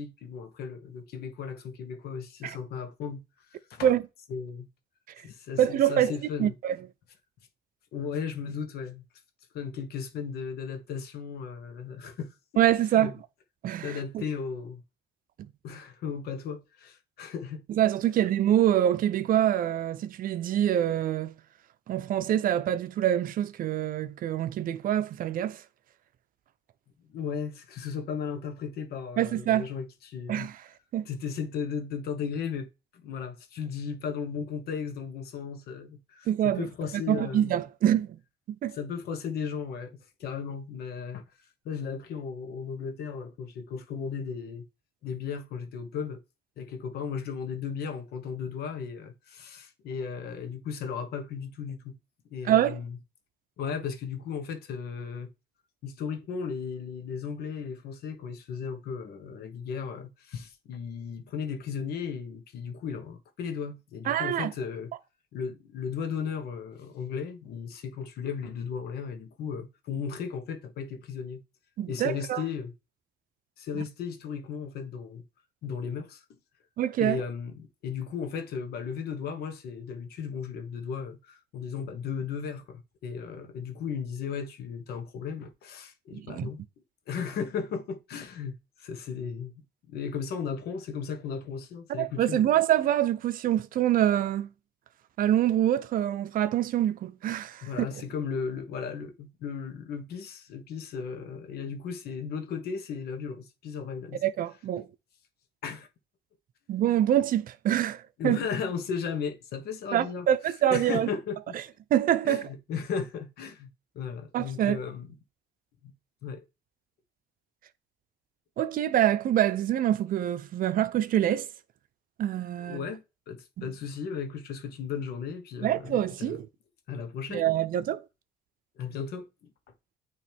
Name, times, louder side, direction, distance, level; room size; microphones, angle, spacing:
voice 1, 0.0-3.2 3.5-3.9 4.3-4.7 5.2-6.5 7.9-9.0 9.5-12.3 12.9-13.1 13.8-14.8 15.6-17.6 27.1-30.5 31.0-32.7 32.9-37.6 38.7-41.2 41.6-44.6 45.0-46.2 46.6-52.0 52.3-53.0 53.6-55.3 55.8-64.9 65.3-71.4 71.9-72.7 73.6-75.2 75.6-76.3 77.0-86.6 87.1-92.5 97.6-104.2 104.8-104.9 105.6-105.9 108.2-110.3 110.7-111.4 112.2-113.7 113.9-115.1 115.8-115.9 116.2-116.4 122.6-126.4 126.9-127.5 128.8-129.3, left 6 dB, 70° left, 1.3 m, -35 dB
voice 2, 5.6-6.1 6.4-6.8 12.6-13.1 13.6-14.2 17.7-21.3 21.9-25.6 29.2-29.7 30.3-30.6 30.9-31.1 36.3-36.7 37.1-38.2 38.6-38.8 52.4-52.8 64.1-64.5 71.8-72.4 73.7-73.8 76.8-77.2 86.1-86.5 91.9-94.5 95.2-97.9 104.2-104.9 106.7-108.4 109.9-111.1 111.9-112.5 114.3-114.8 118.6-121.5 122.2-122.8 123.6-123.7 125.6-126.5 127.3-128.0, right 11 dB, 55° right, 0.6 m, -25 dB
9.2 x 3.1 x 3.5 m
cardioid pair, 110°, 17 cm